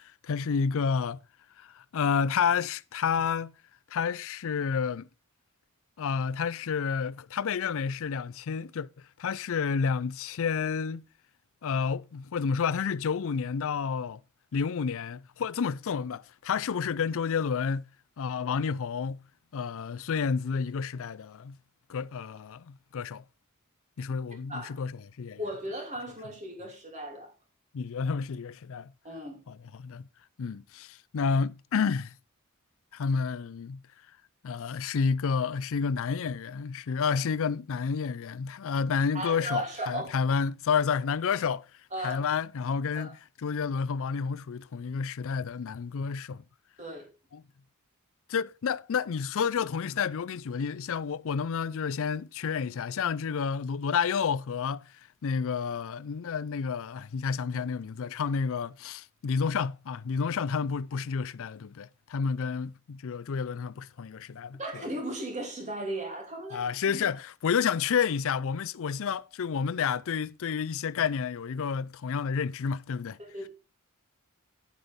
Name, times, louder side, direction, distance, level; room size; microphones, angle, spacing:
voice 1, 0.0-1.2 1.6-3.5 3.9-5.1 6.0-8.9 9.2-11.0 11.6-14.2 14.5-17.8 18.2-19.2 19.5-21.6 21.9-23.2 24.0-24.9 25.2-25.4 27.7-28.9 29.5-30.1 30.4-32.1 32.9-33.8 34.4-41.6 42.0-46.4 47.3-47.4 48.3-54.8 55.2-64.8 66.5-73.2, left 6 dB, 70° left, 0.4 m, -30 dB
voice 2, 25.4-27.3 29.0-29.4 39.1-40.1 41.9-42.3 42.9-43.1 46.8-47.1 64.6-67.0 73.2-73.5, right 1 dB, 35° right, 3.0 m, -36 dB
9.8 x 7.8 x 3.6 m
head